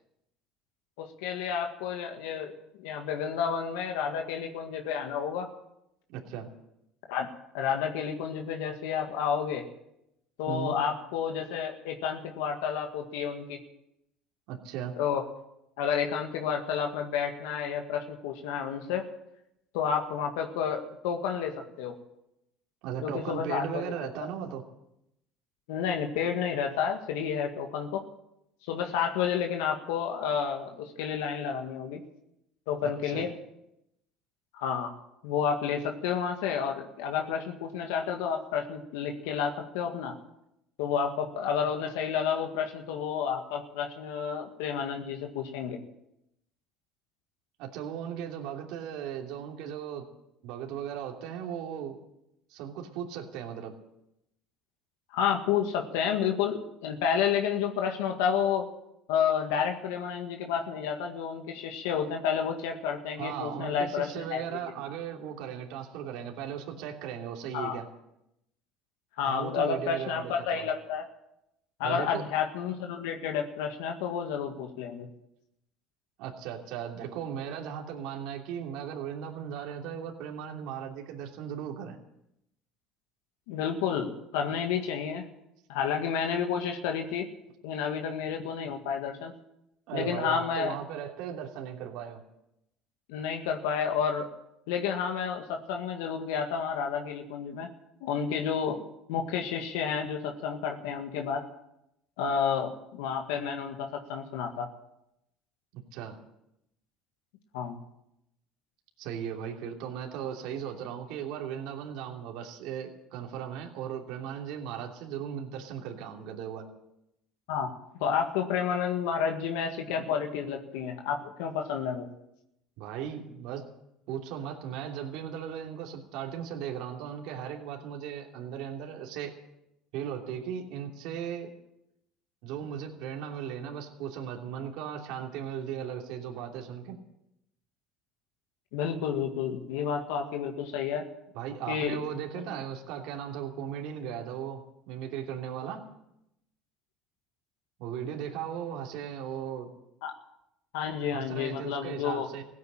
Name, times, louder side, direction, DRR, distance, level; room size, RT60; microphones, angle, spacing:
voice 1, 1.0-2.5 2.8-5.5 7.1-9.6 10.4-13.6 15.0-15.2 15.8-19.1 19.7-21.9 23.0-23.8 25.7-28.0 28.6-32.0 32.7-33.3 34.5-34.9 35.2-40.2 40.8-45.8 55.1-58.7 59.1-64.6 67.5-67.8 69.2-71.1 71.8-75.1 83.5-85.3 85.7-87.3 87.6-89.3 89.9-90.7 93.1-94.3 94.7-97.7 98.0-98.8 99.1-101.4 102.2-104.7 107.5-107.8 117.5-117.7 118.0-122.1 138.7-141.0 141.7-142.0 142.4-142.5 150.0-150.1 150.7-152.3, left 7 dB, 85° left, 4 dB, 1.8 m, -30 dB
voice 2, 6.1-6.5 10.5-10.7 14.5-15.0 22.8-24.6 32.8-33.3 47.6-50.1 50.4-52.0 52.5-53.7 63.2-67.9 69.2-70.7 71.8-72.2 76.2-82.0 89.9-92.2 105.7-106.2 109.0-116.7 122.8-123.7 124.1-129.3 129.9-131.5 132.4-137.0 141.3-145.8 147.8-149.7 151.1-152.4, right 9 dB, 75° right, 1 dB, 3.0 m, -37 dB
16.5 x 9.4 x 9.0 m, 0.82 s
supercardioid pair, 115°, 0 cm